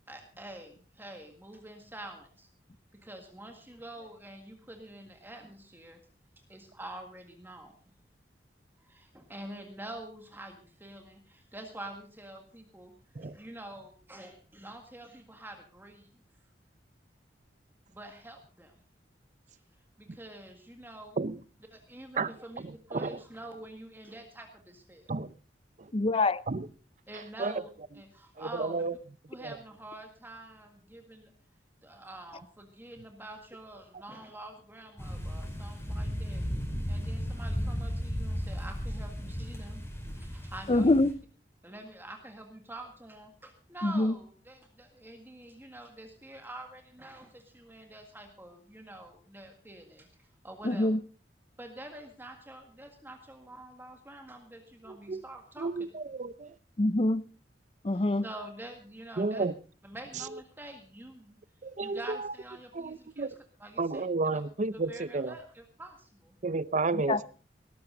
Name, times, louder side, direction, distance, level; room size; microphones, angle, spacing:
voice 1, 0.1-2.5 2.9-6.0 6.5-7.7 8.8-12.9 13.2-16.1 17.9-18.7 20.0-21.2 21.7-25.1 27.1-28.9 29.3-31.3 31.8-36.4 36.9-39.8 40.1-40.9 41.6-50.1 50.4-51.0 51.6-55.7 58.2-59.5 59.8-61.3 61.8-64.0 64.3-64.4 64.7-66.4, right 1 dB, 10° right, 1.8 m, -47 dB
voice 2, 22.6-23.2 25.1-25.3 26.5-26.7 27.4-27.5 28.4-29.0 29.4-29.5 54.9-55.2 55.6-56.5 59.2-59.5 61.6-62.3 62.7-63.3 63.8-65.3 66.4-67.3, right 3 dB, 45° right, 0.6 m, -32 dB
voice 3, 25.9-26.4 40.7-41.1 43.8-44.1 50.6-51.0 56.8-57.2 57.8-58.3 67.1-67.2, left 2 dB, 30° left, 0.6 m, -25 dB
sound 1, 35.0-41.1, equal, 15° left, 4.7 m, -35 dB
18.0 x 14.0 x 3.9 m
head